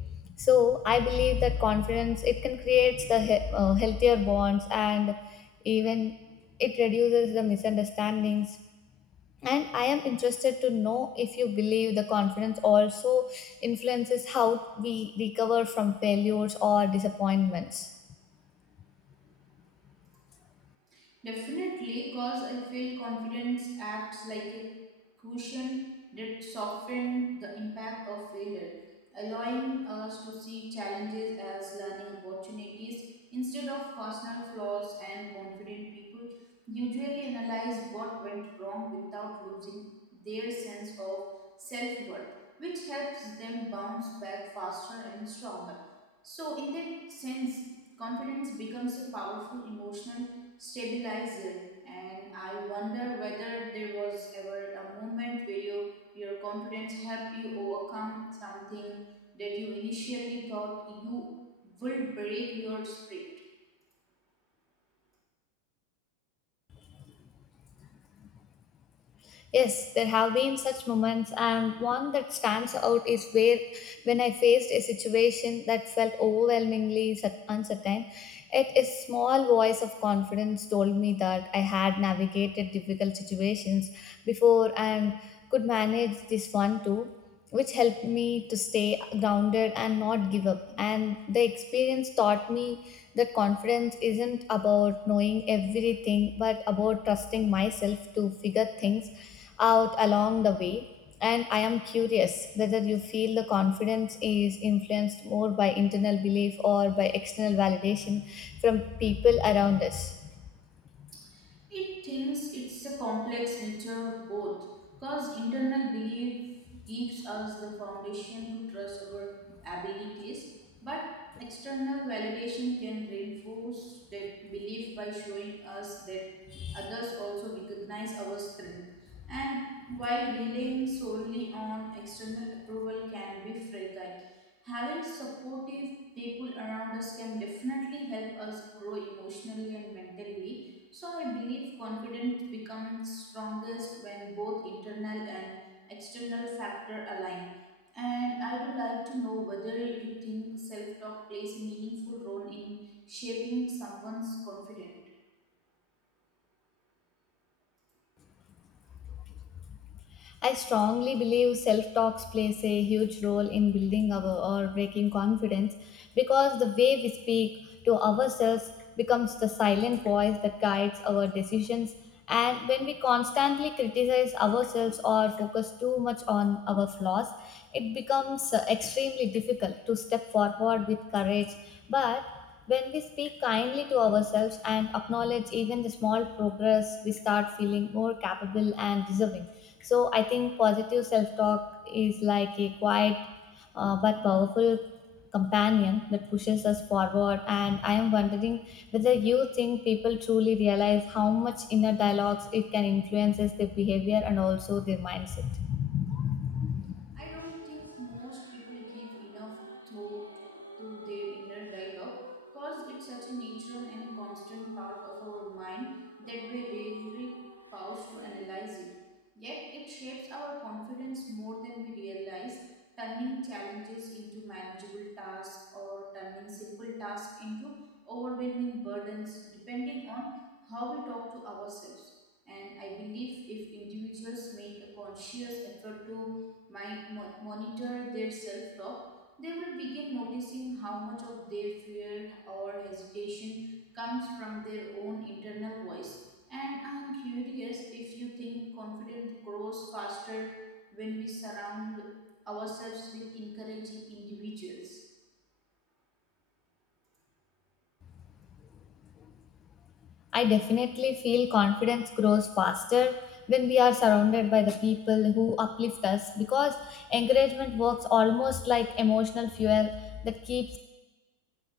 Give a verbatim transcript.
So I believe that confidence it can create the he- uh, healthier bonds, and even it reduces the misunderstandings. And I am interested to know if you believe the confidence also influences how we recover from failures or disappointments. Definitely, because I feel confidence acts like a cushion that soften the impact of failure, allowing us to see challenges as learning opportunities instead of personal flaws. And confident people usually analyze what went wrong without losing their sense of self worth, which helps them bounce back faster and stronger. So, in that sense, confidence becomes a powerful emotional stabilizer. And I wonder whether there was ever a moment where you, your confidence helped you overcome something that you initially thought you would break your spirit. Yes, there have been such moments, and one that stands out is where when I faced a situation that felt overwhelmingly cer- uncertain, yet a small voice of confidence told me that I had navigated difficult situations before and could manage this one too, which helped me to stay grounded and not give up. And the experience taught me that confidence isn't about knowing everything, but about trusting myself to figure things out along the way. And I am curious whether you feel the confidence is influenced more by internal belief or by external validation from people around us. It thinks it's a complex nature of both, because internal belief gives us the foundation to trust our abilities, but external validation can reinforce that belief by showing us that others also recognize our strength. And while relying solely on external approval can be fragile, having supportive people around us can definitely help us grow emotionally and mentally. So I believe confidence becomes strongest when both internal and external factor align. And I would like to know whether you think self-talk plays a meaningful role in shaping someone's confidence. I strongly believe self talks plays a huge role in building our or breaking confidence because the way we speak to ourselves becomes the silent voice that guides our decisions. And when we constantly criticize ourselves or focus too much on our flaws, it becomes uh, extremely difficult to step forward with courage. But when we speak kindly to ourselves and acknowledge even the small progress, we start feeling more capable and deserving. So I think positive self-talk is like a quiet uh, but powerful companion that pushes us forward. And I am wondering whether you think people truly realize how much inner dialogues it can influences their behavior and also their mindset. I don't think most people give enough thought to their inner dialogue, because it's such a natural and constant part of our mind that we rarely pause to analyze it. Yet it shapes our confidence more than we realize, turning challenges into manageable tasks or turning simple tasks into overwhelming burdens depending on how we talk to ourselves. And I believe if individuals made a conscious effort to mi- mo- monitor their self talk, they will begin noticing how much of their fear or hesitation comes from their own internal voice. And I am curious if you think confidence grows faster when we surround ourselves with encouraging individuals. I definitely feel confidence grows faster when we are surrounded by the people who uplift us because encouragement works almost like emotional fuel that keeps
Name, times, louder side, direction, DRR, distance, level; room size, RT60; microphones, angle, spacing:
voice 1, 0.4-6.1 6.6-8.6 9.4-17.9 69.2-87.1 87.5-100.9 101.2-110.1 126.5-126.9 160.2-167.5 167.8-168.7 169.0-171.9 172.3-182.2 182.7-191.6 191.9-193.2 193.6-194.8 195.3-207.2 260.3-270.8, left 8 dB, 25° left, 10 dB, 0.3 m, -27 dB
voice 2, 20.9-24.7 25.2-25.8 26.1-28.8 29.1-33.0 33.3-36.3 36.7-39.8 40.1-41.3 41.6-42.3 42.6-45.8 46.2-47.6 48.0-50.3 50.6-59.0 59.3-61.3 61.6-63.3 111.1-114.7 115.0-116.4 116.7-120.4 120.8-121.1 121.4-126.3 126.7-129.6 129.9-134.3 134.6-145.6 145.9-147.5 147.9-155.0 207.1-209.6 209.9-210.3 210.8-212.2 212.5-215.9 216.2-217.3 217.7-218.9 219.4-222.6 223.0-227.8 228.1-230.3 230.7-232.1 232.5-236.3 236.7-239.0 239.4-246.2 246.5-250.6 250.9-252.1 252.5-255.0, right 1 dB, 15° right, -5 dB, 3.2 m, -38 dB
sound 1, 207.2-218.4, equal, 90° right, 1.0 m, -48 dB
14.5 x 7.6 x 3.3 m, 1.3 s
figure-of-eight pair, 90°, 0 cm